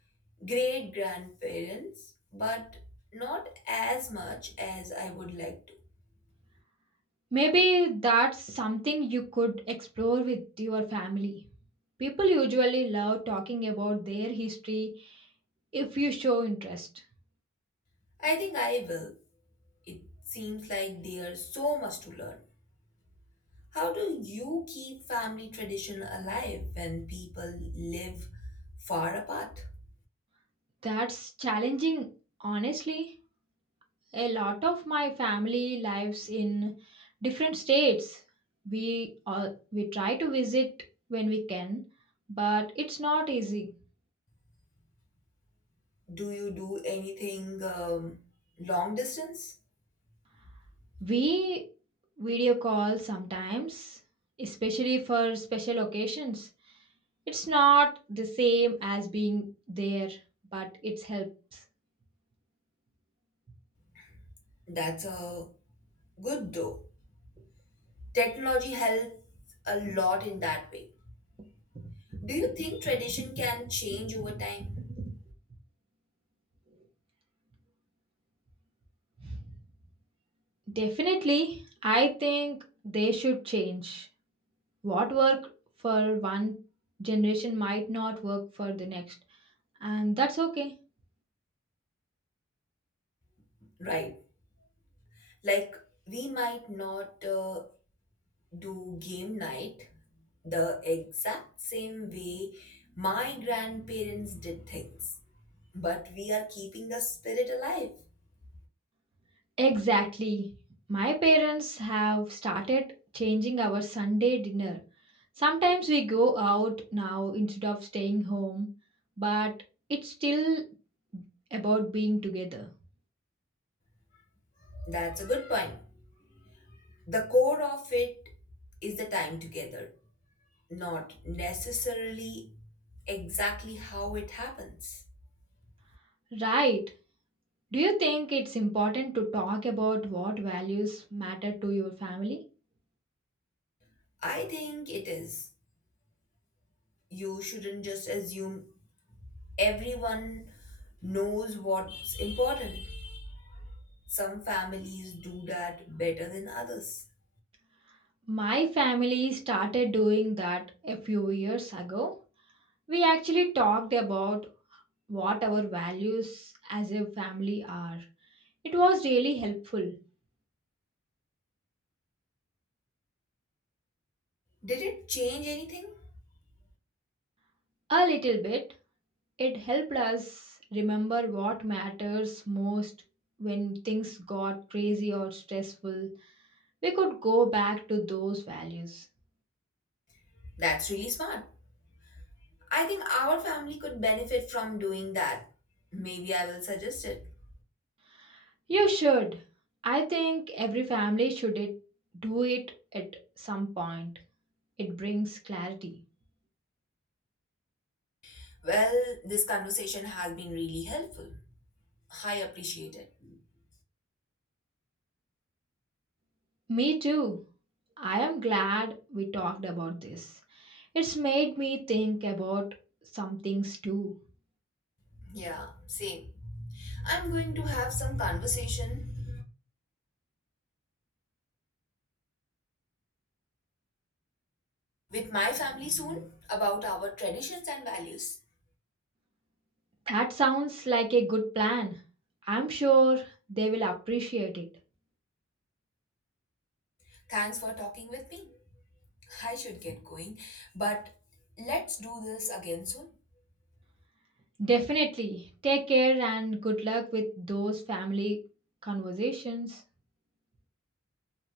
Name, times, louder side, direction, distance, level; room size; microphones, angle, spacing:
voice 1, 0.4-1.9 2.3-2.8 3.1-5.7 18.2-19.1 19.9-20.0 20.3-22.4 23.7-28.3 28.8-29.7 46.1-48.2 48.6-49.5 63.9-64.1 64.7-65.5 66.2-66.8 68.1-69.2 69.6-70.8 72.2-74.8 93.8-94.2 95.2-95.8 96.1-97.7 98.5-99.9 100.4-105.0 105.7-108.0 124.7-125.8 127.1-128.2 128.8-129.9 130.7-132.4 133.1-135.0 144.2-145.5 147.1-148.6 149.6-150.6 151.0-153.6 154.1-157.0 174.6-175.9 190.6-191.5 192.7-195.5 195.9-197.2 208.2-211.4 212.1-213.4 225.2-226.2 226.7-229.4 235.1-238.3 247.3-248.5 249.3-251.1 251.6-253.1, left 2 dB, 40° left, 1.0 m, -33 dB
voice 2, 7.3-11.4 12.0-15.2 15.7-16.9 30.8-32.1 32.4-33.1 34.1-36.7 37.0-38.2 38.7-40.7 41.1-41.8 42.3-43.7 51.0-51.6 52.2-54.0 54.4-56.5 57.3-60.2 60.5-61.3 75.0-75.1 79.2-79.4 80.8-82.6 82.8-84.1 84.8-85.4 85.8-86.5 87.0-89.0 89.8-90.7 109.6-110.5 110.9-112.9 113.1-114.8 115.4-118.7 119.2-119.5 119.9-120.6 121.1-121.2 121.5-122.6 136.3-136.8 137.7-142.4 158.3-162.1 162.9-164.4 165.1-168.0 168.6-170.0 177.9-178.6 179.4-180.5 180.7-182.9 183.4-186.1 186.8-189.0 198.3-198.4 198.7-199.4 199.8-201.7 202.2-202.6 202.9-203.0 203.4-204.1 204.8-205.9 216.7-217.4 218.0-220.3 220.6-222.6 223.1-224.1 240.1-242.0 242.4-244.7 254.6-258.4 258.8-259.8, right 2 dB, 25° right, 0.4 m, -28 dB
2.8 x 2.1 x 2.4 m
head